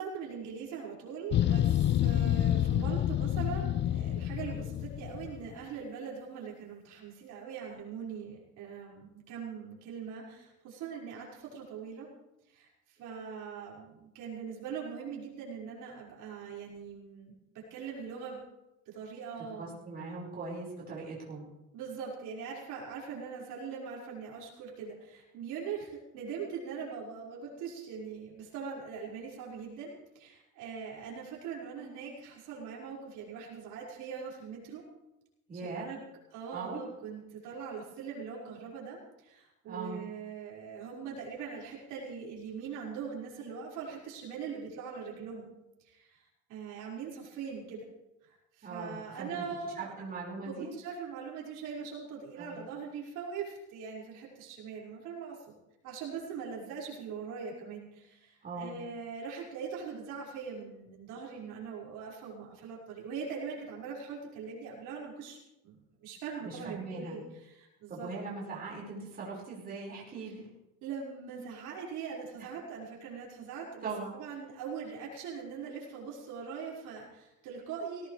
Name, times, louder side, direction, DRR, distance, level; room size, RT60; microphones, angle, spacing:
voice 1, 0.0-12.1 12.5-18.4 18.9-19.9 21.7-34.9 35.6-36.0 36.3-45.5 45.8-46.2 46.5-47.9 48.2-49.9 50.4-55.6 55.8-68.1 68.6-68.7 70.8-78.1, right 6 dB, 75° right, -4 dB, 5.6 m, -42 dB
sound 1, 1.3-5.5, left 11 dB, 35° left, 0.4 m, -28 dB
voice 2, 19.6-21.4 35.5-35.9 36.5-36.8 39.6-40.0 48.6-49.3 49.6-50.7 52.4-52.6 58.4-58.8 66.4-67.2 67.9-70.5 73.8-74.2, right 4 dB, 30° right, -5 dB, 5.3 m, -40 dB
19.0 x 18.0 x 3.4 m, 0.93 s
cardioid pair, 150°, 32 cm